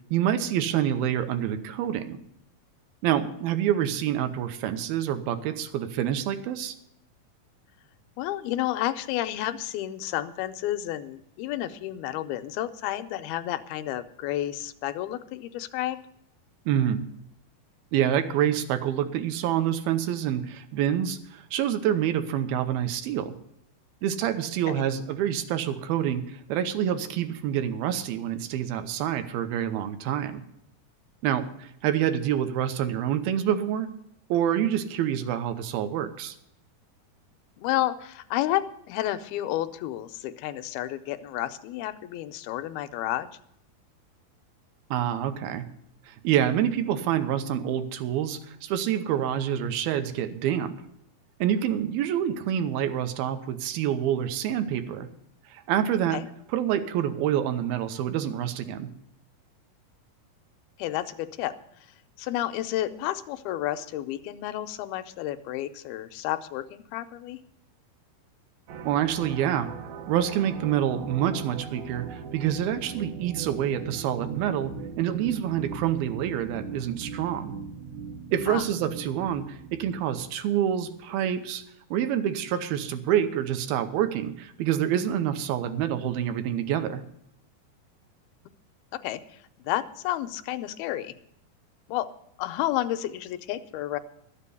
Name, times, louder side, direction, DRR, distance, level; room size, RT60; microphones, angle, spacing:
voice 1, 0.1-2.2 3.0-6.8 16.7-17.1 17.9-23.4 24.0-30.4 31.2-33.9 34.3-36.4 44.9-45.7 46.1-50.8 51.4-55.1 55.5-56.2 56.5-58.9 68.9-69.7 70.1-77.6 78.3-81.6 81.9-87.0, right 10 dB, 85° right, 9 dB, 2.8 m, -27 dB
voice 2, 8.2-16.0 20.9-21.0 24.7-24.8 37.6-43.3 56.1-56.3 60.8-61.5 62.2-67.4 78.5-78.6 89.0-89.2 89.6-91.1 91.9-92.1 92.4-94.0, left 14 dB, 85° left, 11 dB, 2.6 m, -31 dB
sound 1, 68.7-80.4, right 6 dB, 70° right, 1.9 m, -39 dB
13.0 x 7.4 x 8.3 m, 0.75 s
omnidirectional pair, 4.3 m